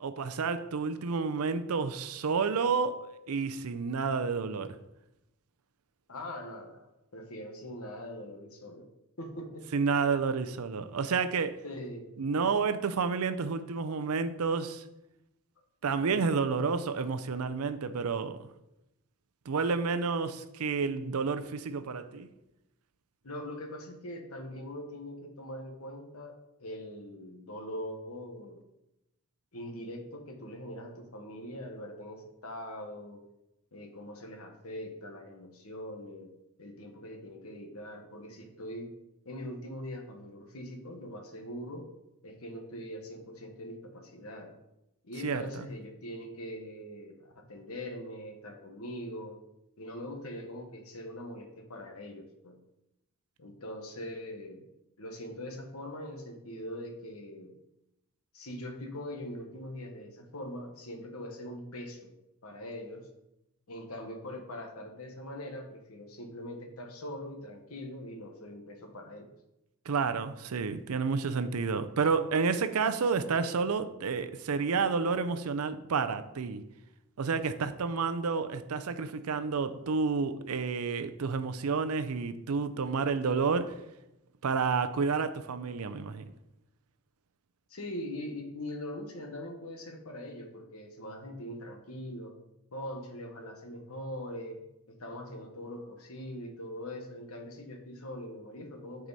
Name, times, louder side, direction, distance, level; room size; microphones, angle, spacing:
voice 1, 0.0-3.0 3.3-4.8 9.7-11.6 12.2-14.8 15.8-18.5 19.5-22.3 45.2-45.7 69.9-76.6 77.2-83.8 84.4-86.2, right 5 dB, 85° right, 0.5 m, -30 dB
voice 2, 6.1-8.9 9.2-9.8 11.6-12.1 23.2-26.3 26.6-28.6 29.5-33.2 33.7-36.3 36.6-38.9 39.2-41.9 42.2-44.5 45.0-49.4 49.8-52.6 53.4-54.6 55.0-57.5 58.3-62.1 62.4-63.1 63.7-69.3 87.7-92.3 92.7-94.6 94.9-99.1, left 1 dB, 80° left, 1.4 m, -42 dB
9.1 x 4.9 x 4.1 m
head